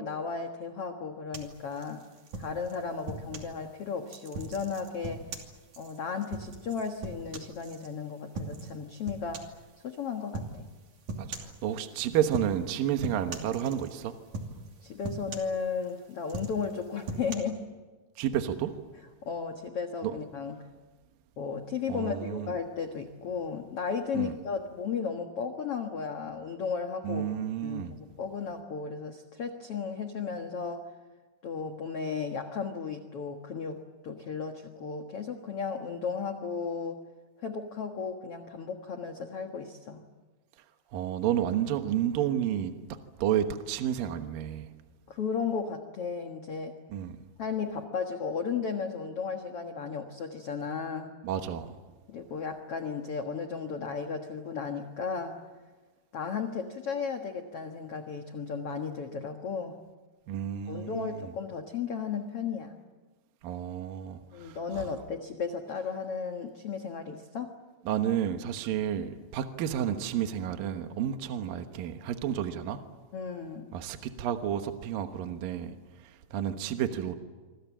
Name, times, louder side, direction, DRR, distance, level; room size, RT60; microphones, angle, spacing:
voice 1, 0.0-2.0 2.4-5.2 5.8-9.5 9.8-10.7 14.8-17.6 19.2-20.5 21.4-30.8 31.4-33.8 34.0-37.0 37.4-40.0 45.1-46.7 47.4-51.1 52.1-55.4 56.1-59.8 60.7-62.7 64.3-67.5 73.1-73.7, left 5 dB, 50° left, 5 dB, 1.8 m, -35 dB
sound 1, 1.3-3.5 4.1-7.9 8.3-8.8 9.1-9.6 10.3-10.6 11.1-11.6 12.3-12.7 13.0-14.0 14.3-14.7 15.0-15.9 16.2-17.4, right 3 dB, 50° right, 3.9 m, -39 dB
voice 2, 11.2-14.1 18.2-18.7 20.0-20.1 21.9-22.5 24.1-24.3 27.0-27.9 40.9-42.7 43.2-44.7 46.9-47.1 51.2-51.8 60.3-61.3 63.4-64.8 67.9-72.8 73.7-75.7 76.3-77.2, right 10 dB, 65° right, 7 dB, 2.8 m, -31 dB
26.5 x 26.0 x 7.4 m, 1.3 s
omnidirectional pair, 4.6 m